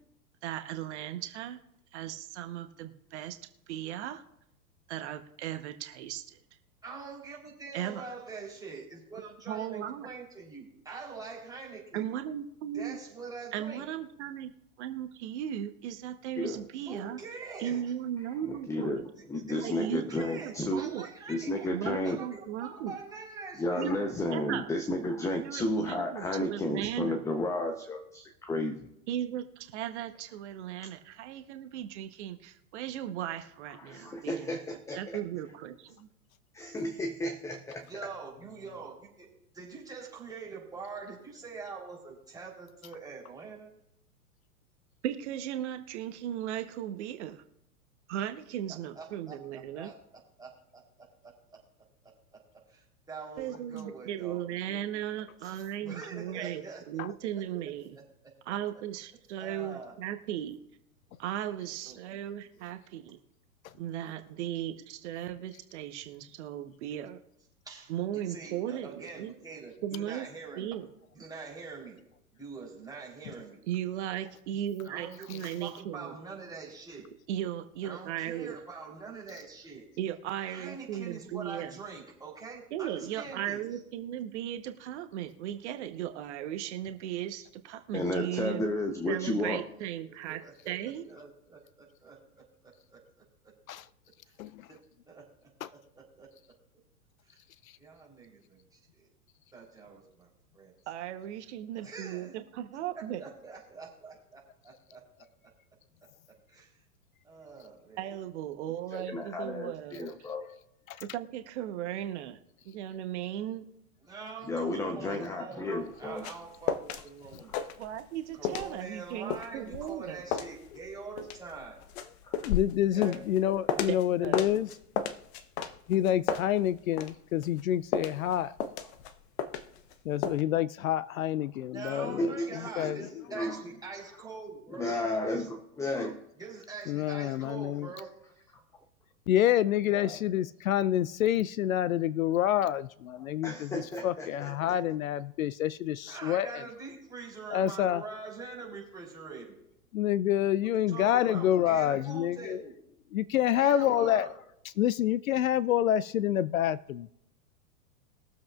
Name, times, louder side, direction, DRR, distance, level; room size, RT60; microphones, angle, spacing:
voice 1, 0.4-1.6 1.9-3.4 3.7-4.2 4.9-6.4 7.7-8.1 9.5-10.1 11.9-13.0 13.5-14.5 14.8-17.2 17.6-19.0 19.6-21.1 21.7-23.0 23.8-24.7 25.4-27.2 29.1-34.6 34.9-36.1 45.0-47.4 48.1-49.9 53.4-57.9 58.5-60.6 61.2-63.2 63.8-67.2 67.9-69.3 69.8-70.3 70.6-70.9 73.7-76.1 77.3-78.5 80.0-81.7 82.7-88.6 89.1-90.4 90.7-91.1 100.9-103.3 108.0-110.1 111.0-112.4 112.6-113.7 115.1-115.3 117.8-120.2 123.9-124.0 124.2-124.6, right 11 dB, 50° right, 8 dB, 1.0 m, -37 dB
voice 2, 6.8-12.0 12.7-13.8 16.9-17.8 19.5-21.7 22.0-23.9 37.9-39.3 39.5-43.7 48.7-49.4 49.7-49.9 50.4-51.3 52.0-52.1 52.7-54.8 55.1-55.2 55.4-57.6 59.4-59.9 61.8-62.0 67.6-70.7 71.1-72.0 72.3-73.6 74.8-77.1 77.8-79.9 80.5-83.6 89.4-89.5 90.3-90.8 91.0-91.6 92.0-92.2 92.9-93.0 94.7-94.8 95.1-95.5 95.9-96.3 97.8-99.1 99.5-100.3 100.5-100.7 101.8-102.4 102.9-105.0 106.5-106.7 107.2-108.1 114.0-117.6 118.3-121.8 122.9-123.2 131.7-134.9 136.4-138.1 146.0-149.6 150.9-152.7 153.6-154.3, right 4 dB, 10° right, -4 dB, 3.4 m, -44 dB
voice 3, 16.4-16.7 18.4-20.8 21.3-22.2 23.6-28.8 33.8-35.2 36.5-37.8 87.9-89.6 108.9-110.5 114.4-116.3 122.2-122.5 132.0-132.5 132.8-132.9 133.3-133.6 134.8-136.2 139.9-140.2 143.4-144.8, left 1 dB, 5° left, 5 dB, 0.7 m, -33 dB
sound 1, 115.8-117.0 117.3-118.2 118.4-124.1 124.3-127.1 127.4-129.9 130.2-130.4, left 8 dB, 45° left, 0.9 m, -33 dB
voice 4, 122.3-124.7 125.9-128.5 130.1-133.1 136.9-137.9 139.3-146.6 147.5-148.0 149.9-152.6 153.1-154.3 154.8-157.1, left 11 dB, 70° left, 18 dB, 0.5 m, -27 dB
21.5 x 7.5 x 2.4 m, 0.79 s
hypercardioid pair, 110°, 44 cm